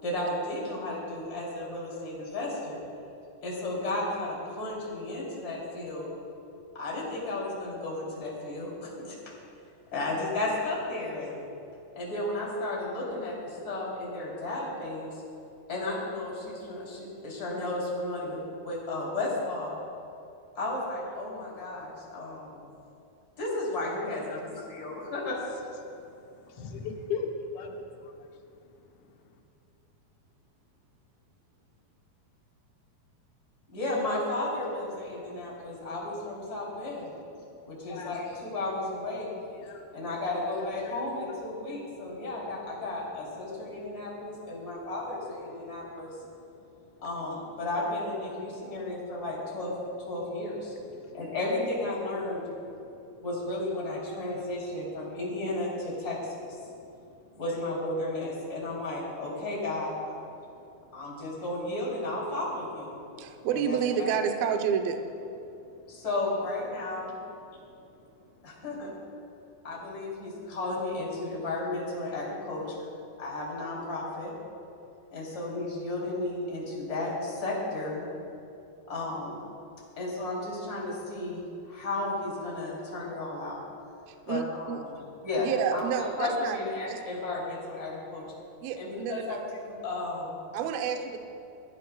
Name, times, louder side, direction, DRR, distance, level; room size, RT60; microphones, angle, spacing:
voice 1, 0.0-2.8 3.4-6.1 6.8-9.2 9.9-11.4 12.0-15.1 15.7-19.8 20.6-22.7 23.4-25.5 33.7-37.1 37.6-39.3 39.9-46.1 47.0-49.7 50.1-50.7 51.1-52.4 53.2-56.6 57.3-60.2 60.9-62.9 63.5-64.3 65.9-67.1 68.4-68.9 69.6-72.9 73.2-74.3 75.1-78.1 78.9-79.4 80.0-83.6 84.3-88.2 88.8-90.4, left 2 dB, 25° left, -5 dB, 3.4 m, -33 dB
voice 2, 24.3-24.8 25.8-27.7 28.9-29.4 35.2-35.5 35.8-35.9 37.4-38.4 39.6-40.0 40.6-41.0 41.3-41.4 41.7-42.2 43.4-44.1 45.6-46.1 48.6-48.7 50.9-51.2 52.8-53.2 54.4-54.5 56.6-57.3 60.4-60.5 60.9-61.1 63.1-63.4 65.4-66.0 67.5-68.5, left 5 dB, 85° left, 2 dB, 1.6 m, -43 dB
voice 3, 63.2-65.0 84.3-84.8 85.4-86.6 86.9-87.0 88.6-89.4 90.5-91.2, right 7 dB, 75° right, 5 dB, 2.3 m, -29 dB
28.0 x 13.5 x 2.3 m, 2.8 s
omnidirectional pair, 4.8 m